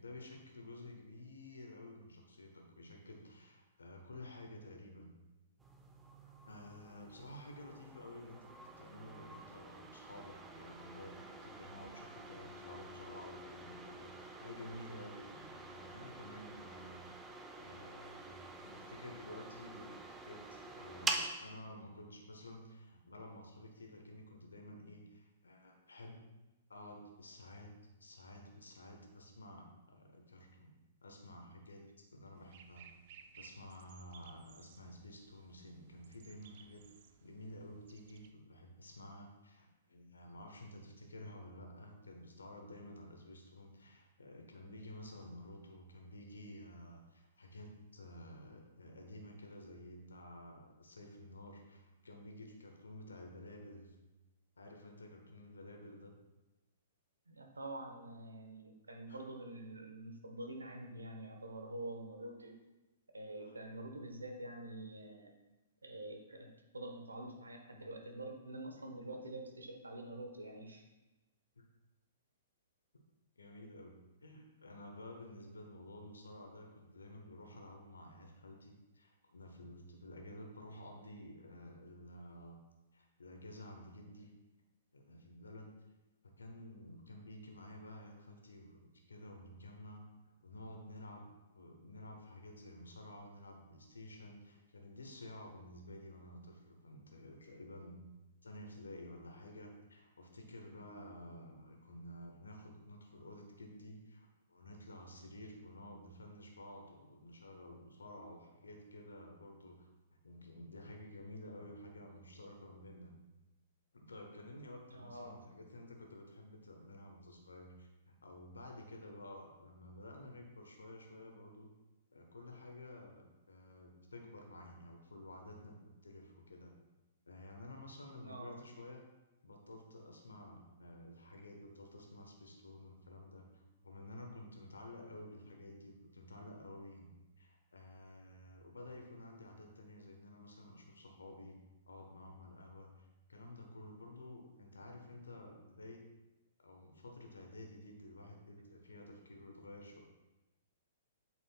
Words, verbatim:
ده بيشكل جزء كبير أوي من شخصيتك، وبيشكل آآ كل حاجة تقريبًا. آآ بصراحة حاجة لطيفة أوي إن أنتم بتعملوها إن أنتم بتعرّفوا صحابك على الأيام بتاعتكم لمّا بتقعدوا مع بعض، حاجة جميلة أوي. وحاجة كمان آآ أفتكر دلوقتي حاجات آآ أنا ما كنتش مثلًا بالعب مع أصحابي كتير، لكنّي كنت دايمًا إيه، آآ باحب أقعد بالساعات، بالساعات، بالساعات أسمع آآ كرتون، أسمع حاجات اللي أنا باحبها، أسمع أسمع سبيستون، س كان في دايمًا حاجات جميلة أوي بتيجي كنت باحب أسمعها. آآ ما أعرفش أنت تفتكرها والّا لأ، كانت بتتعرض دايمًا على سبيستون. آآ كان بييجي مثلًا ناروتو، كان بييجي آآ حاجات آآ قديمة كده زي بتاع سيف النار، وكان بييجي الكرتون بتاع البلابل. عارف أنت كرتون البلابل ده؟ يعني طبعا آه، كان برضو من المفضلين عندي، يعني يعتبر هو وناروتو. آه، كان ناروتو بالذات يعني آه، آه، كان فضل متعلق معايا لحد دلوقتي، لدرجة إن أنا أصلا دلوقتي لابس تيشيرت عليه ناروتو يعني. جميل أوي. أنا بقى بالنسبة لموضوع المصارعة ده كنت دايما بروح ألعبه مع عيال خالتي. كنا في, ال... في الأجازات بروح أقضي آه، ال... آه، الأجازة عند جدي آه، في البلد. فكان كان بيجي معايا بقى عيال خالتي وكده ونتجمع ونقعد نلعب نلعب في حاجات زي المصارعة ونلعب بلاي ستيشن. كانت دي الصياعة بالنسبة لي وأنا طفل، كنت تقريبا تانية ابتدائي ولا حاجة. وافتكر بقى كنا بناخد ندخل أوضة جدي ونطلع على السرير ونقعد نفنش بعض ونشغل مصارعة وحاجات كده برضو. يمكن دي حاجة جميلة قوي وحاجة مشتركة ما بيننا. طيب كلمني أكتر مثلا عن آه الحاجات اللي أنت كنت بتحب تعملها وأنت صغير، أو بعد كده بقى لما بدأنا نكبر شوية شوية برضو. آه، كل حاجة آه، بتكبر معانا وكل وعاداتنا بتختلف وكده. آه، يعني أنا مثلا لما كبرت آه شوية بطلت أسمع آه، الحاجات، بطلت أسمع سبيستون والكلام ده، رغم إن أنا كنت متعلق قوي بالحاجات دي وكنت متعلق قوي بيهم. آه وبدأ يكون عندي عادات تانية زي إن أنا مثلا أشوف صحابي، أقعد معاهم على القهوة. الكلام ده كله برضو أنت عارف، أنت ابتدائي أو فترة إعدادي دي اللي الواحد بيبدأ فيها تفكيره يتغير شوية.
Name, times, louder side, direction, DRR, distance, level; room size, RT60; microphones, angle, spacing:
voice 1, 0.0-5.1 6.2-8.5 8.8-17.1 17.6-26.2 26.7-27.7 28.0-32.9 33.3-36.9 37.2-53.9 54.6-56.1 59.1-59.2 63.4-63.5 71.6-71.7 73.4-82.6 82.9-84.3 84.9-85.7 86.2-91.3 91.5-98.0 98.4-113.1 113.9-121.7 122.1-126.7 127.3-129.0 129.4-137.1 137.4-141.6 141.9-146.0 146.6-150.0, left 1 dB, 80° left, 2 dB, 1.1 m, -52 dB
old sony tbc, 5.6-21.3, right 3 dB, 15° right, 0.7 m, -47 dB
sound 1, 32.4-38.3, right 8 dB, 50° right, 0.5 m, -61 dB
voice 2, 57.3-62.5 63.1-65.3 65.8-70.9 114.9-115.4 128.2-128.6, right 1 dB, 85° right, 4 dB, 1.1 m, -47 dB
8.3 x 6.1 x 2.3 m, 1.1 s
figure-of-eight pair, 115°, 0 cm